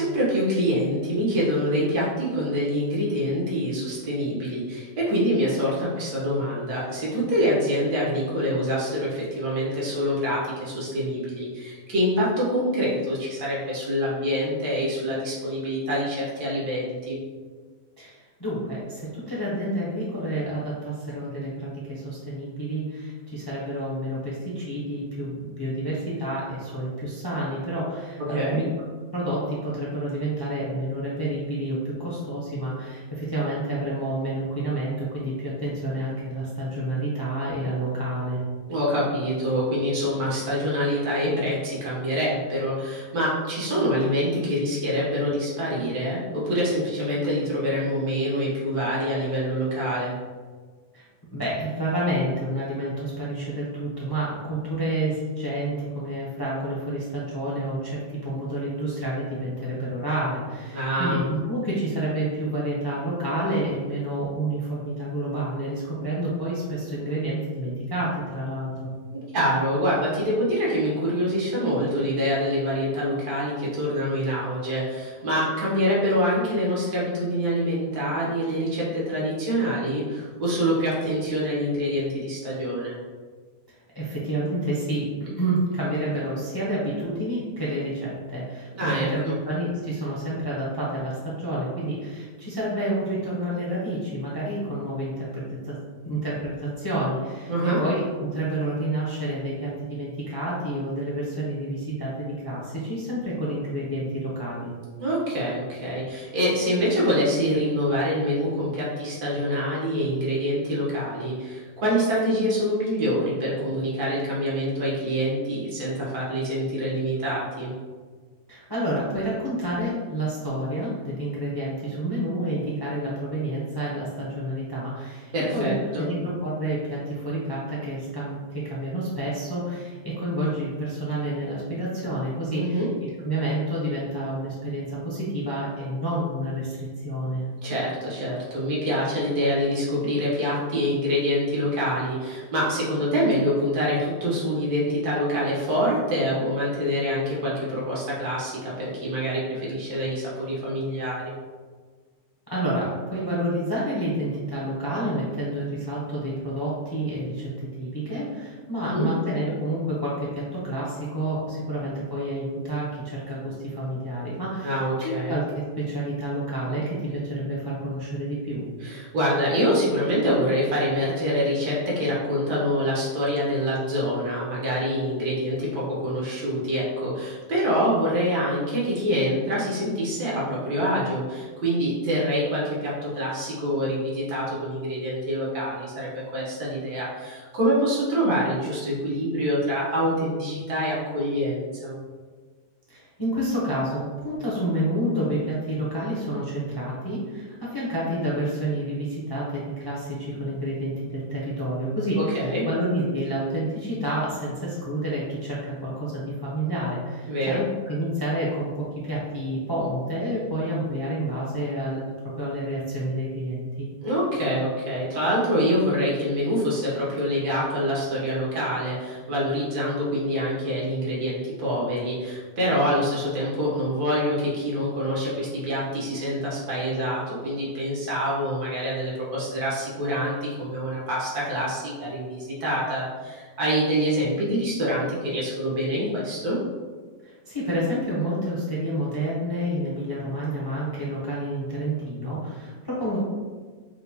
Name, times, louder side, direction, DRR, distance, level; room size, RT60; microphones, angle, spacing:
voice 1, 0.0-17.2 28.3-28.6 38.7-50.1 60.7-61.3 69.1-83.0 88.7-89.3 97.5-97.8 105.0-117.7 125.3-126.1 132.6-132.9 137.6-151.3 158.8-159.1 164.6-165.3 168.8-192.0 202.3-202.7 207.3-207.6 214.0-236.6, equal, 85° right, -5 dB, 1.6 m, -25 dB
voice 2, 18.0-28.7 29.1-38.4 50.9-51.1 51.3-68.9 83.9-95.8 96.0-97.5 97.8-104.7 118.5-125.7 126.0-132.8 133.2-137.5 152.5-157.5 157.8-168.7 192.9-212.0 212.4-213.9 237.2-243.2, right 1 dB, 30° left, -6 dB, 0.4 m, -29 dB
4.6 x 2.1 x 2.8 m, 1.4 s
omnidirectional pair, 1.6 m